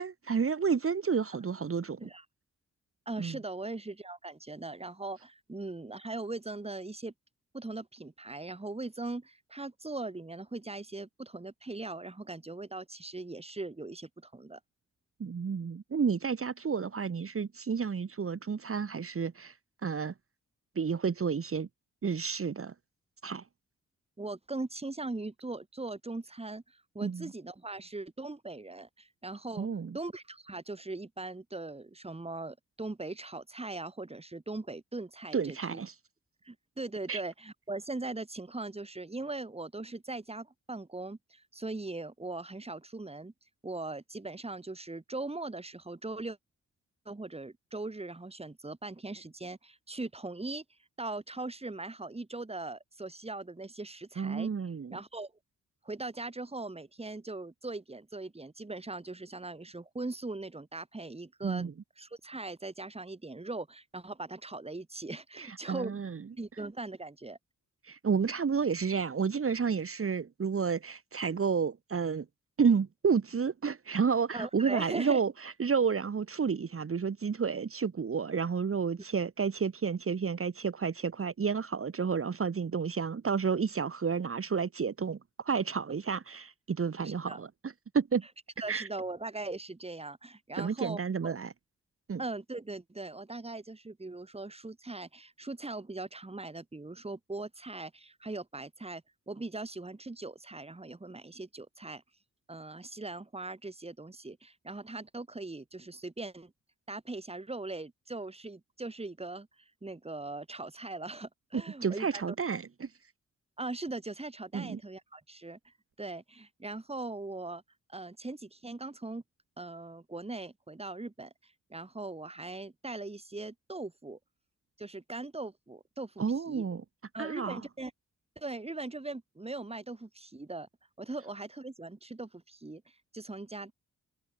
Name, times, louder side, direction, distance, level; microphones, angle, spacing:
voice 1, 0.0-2.1 3.2-3.3 15.2-19.5 19.8-20.1 20.7-21.7 22.0-22.7 23.2-23.4 27.0-27.3 29.6-30.0 35.3-35.9 37.1-37.2 54.2-55.0 61.4-61.7 65.4-66.2 67.8-72.2 72.6-88.2 88.7-88.9 90.5-91.5 92.1-92.2 111.8-112.9 114.5-114.8 126.2-126.8 127.2-127.6, right 6 dB, 45° right, 1.7 m, -31 dB
voice 2, 3.1-7.1 7.5-14.6 24.2-29.7 29.9-35.8 36.4-43.3 43.6-46.4 47.1-50.6 51.0-54.5 54.9-55.3 55.8-61.7 62.0-66.0 66.4-67.4 74.3-75.2 87.0-87.4 88.6-91.3 92.2-102.0 102.5-106.5 106.9-109.5 109.8-112.2 113.6-117.6 117.9-119.2 119.6-121.3 121.7-124.2 124.8-126.6 127.1-127.9 128.4-130.7 131.0-133.7, right 2 dB, 20° right, 2.4 m, -40 dB
cardioid pair, 55°, 31 cm